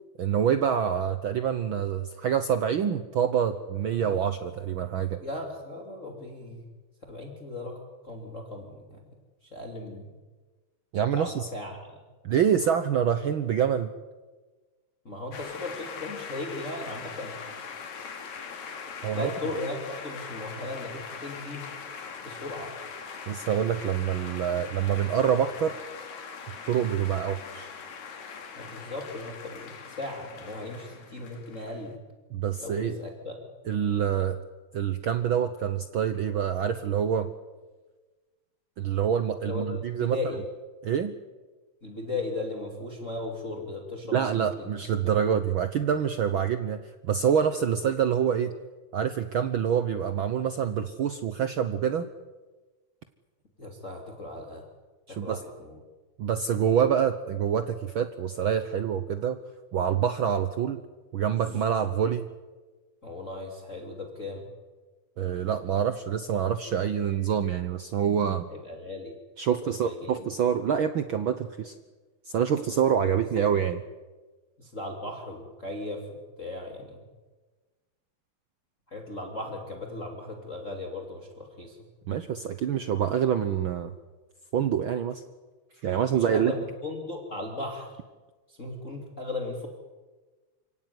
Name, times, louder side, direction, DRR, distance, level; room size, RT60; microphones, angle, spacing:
voice 1, 0.2-5.2 10.9-11.5 12.2-13.9 19.0-19.3 23.3-25.8 26.6-27.7 32.3-32.9 33.7-34.4 34.7-37.3 38.8-40.2 40.8-41.2 44.1-48.5 48.9-52.1 55.1-55.4 56.2-59.4 59.7-60.8 61.1-62.3 65.2-68.5 69.4-71.7 72.3-73.8 82.1-83.9 84.5-85.2 85.8-86.5, right 8 dB, 65° right, 10 dB, 1.3 m, -26 dB
voice 2, 5.2-6.7 7.1-7.7 8.0-9.0 9.4-10.1 11.2-12.0 15.0-17.3 19.1-21.6 22.2-22.7 28.6-32.0 32.6-33.4 39.4-40.4 41.8-44.7 45.0-45.1 53.6-54.6 55.1-55.8 63.0-64.5 68.5-69.1 69.6-70.1 74.6-77.0 78.9-81.8 86.1-88.0 88.5-89.7, left 2 dB, 25° left, 2 dB, 3.0 m, -37 dB
sound 1, 15.3-32.0, left 6 dB, 75° left, 3.6 m, -41 dB
29.0 x 17.5 x 9.5 m, 1.3 s
omnidirectional pair, 3.3 m